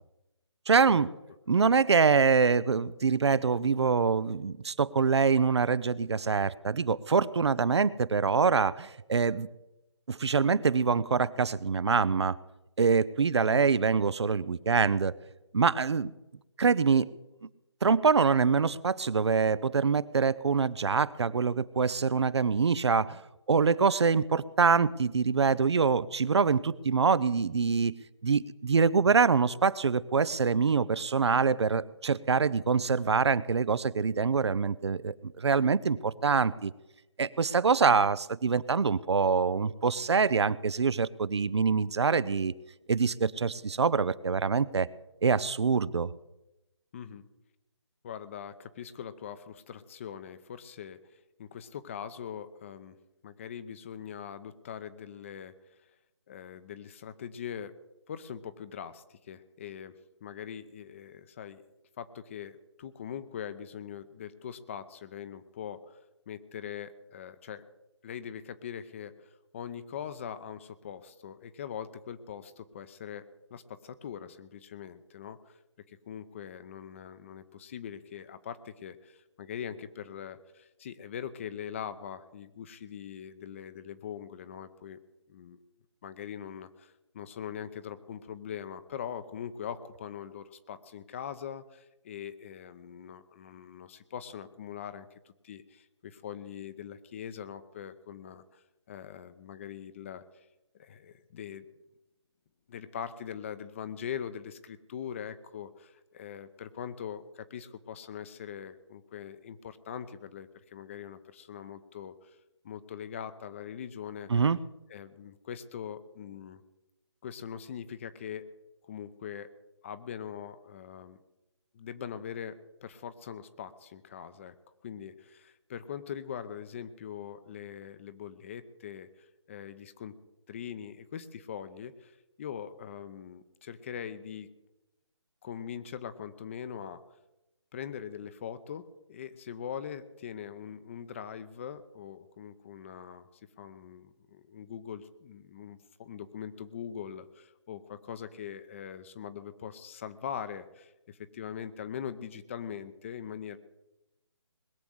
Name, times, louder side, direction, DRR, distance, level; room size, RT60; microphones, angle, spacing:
voice 1, 0.7-1.1 1.5-9.5 10.1-12.4 12.8-15.1 15.5-16.1 16.6-17.1 17.8-23.2 23.5-27.9 28.2-36.7 37.2-42.5 42.9-44.9 45.2-46.1 114.3-114.6, right 5 dB, 65° right, 18 dB, 0.6 m, -25 dB
voice 2, 46.9-47.2 48.0-53.0 53.2-55.8 56.3-57.7 58.1-61.6 62.0-66.0 66.3-67.6 68.0-75.6 75.9-85.0 85.3-85.6 86.0-100.5 100.7-101.7 102.7-112.4 112.6-114.3 114.9-116.6 117.2-118.5 118.8-119.5 119.8-121.2 121.7-124.6 124.8-129.1 129.5-130.1 130.5-134.5 135.4-137.0 137.7-143.3 143.6-153.6, left 8 dB, 25° left, 13 dB, 0.8 m, -42 dB
21.0 x 7.1 x 7.9 m, 0.96 s
figure-of-eight pair, 155°, 15 cm